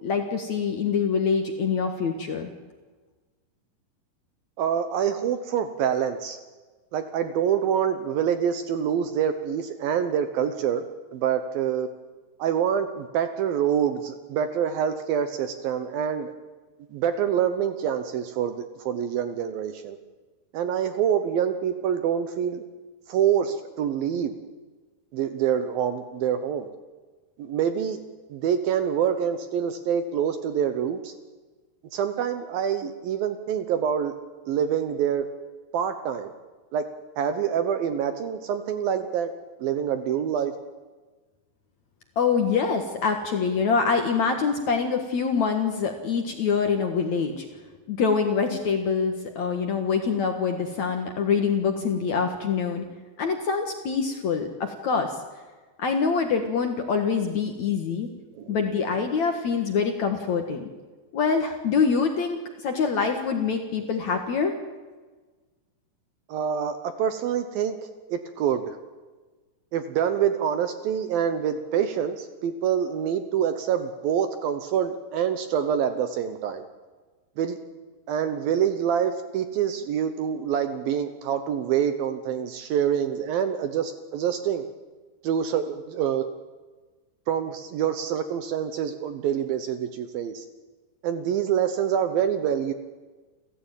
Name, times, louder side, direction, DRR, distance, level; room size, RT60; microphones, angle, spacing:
voice 1, 0.0-2.5 42.2-47.4 47.9-52.9 53.2-55.1 55.8-58.1 58.5-60.7 61.1-64.5, left 5 dB, 55° left, 5 dB, 2.3 m, -25 dB
voice 2, 4.6-6.4 6.9-10.8 11.1-11.9 12.4-16.3 16.9-20.0 20.5-22.6 23.1-24.3 25.1-26.7 27.4-28.0 28.3-31.1 31.9-34.1 34.5-35.3 35.7-36.3 36.7-36.9 37.2-39.3 39.6-40.6 58.3-58.6 66.3-67.8 68.1-68.8 69.7-76.6 77.4-77.6 78.1-84.6 85.2-86.3 87.3-90.5 91.0-92.7, right 8 dB, 70° right, 9 dB, 2.4 m, -26 dB
29.5 x 14.5 x 9.1 m, 1.3 s
omnidirectional pair, 5.1 m